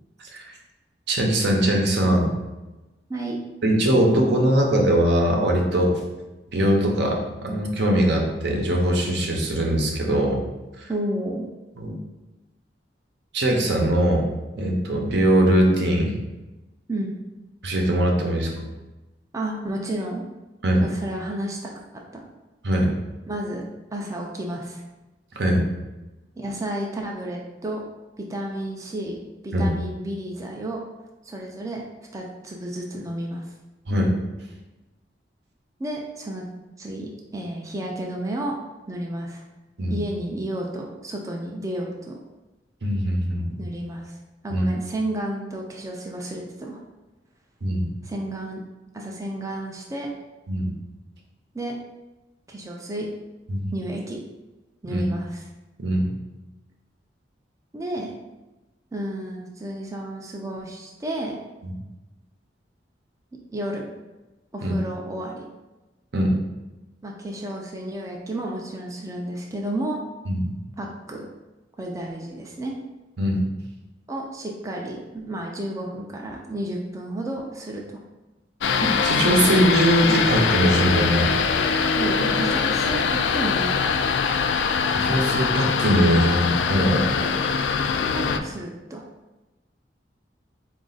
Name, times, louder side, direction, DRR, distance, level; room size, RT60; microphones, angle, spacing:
voice 1, 1.1-2.3 3.6-6.0 6.5-10.4 10.8-10.9 11.8-12.0 13.3-14.3 14.5-16.1 17.6-18.6 20.6-20.8 22.6-22.9 25.4-25.7 29.5-29.7 33.9-34.1 39.8-40.0 42.8-43.6 44.5-44.6 47.6-47.8 50.5-50.7 53.5-53.7 54.9-55.0 55.8-56.1 61.6-61.8 64.6-64.7 66.1-66.3 70.3-70.5 73.2-73.4 78.8-81.3 85.0-87.2, right 1 dB, 70° right, 1 dB, 0.7 m, -21 dB
voice 2, 10.9-11.5 16.9-17.2 19.3-20.2 20.8-21.7 22.1-22.2 23.3-23.6 23.9-24.8 26.4-27.8 28.2-29.2 29.4-30.8 31.2-31.8 32.1-33.4 35.8-36.4 36.8-38.6 38.9-39.4 39.9-42.2 43.6-44.2 44.4-46.8 48.0-48.6 48.9-50.1 51.5-51.8 52.5-53.1 53.7-54.2 54.8-55.5 57.7-58.1 58.9-61.3 63.5-63.9 64.5-65.5 67.0-70.0 70.8-71.2 71.8-72.7 74.1-78.0 82.0-84.0 87.2-87.4 88.1-89.0, right 1 dB, 20° right, -1 dB, 0.4 m, -31 dB
sound 1, 78.6-88.4, left 5 dB, 90° left, 0.3 m, -23 dB
4.1 x 2.4 x 3.8 m, 1.1 s
head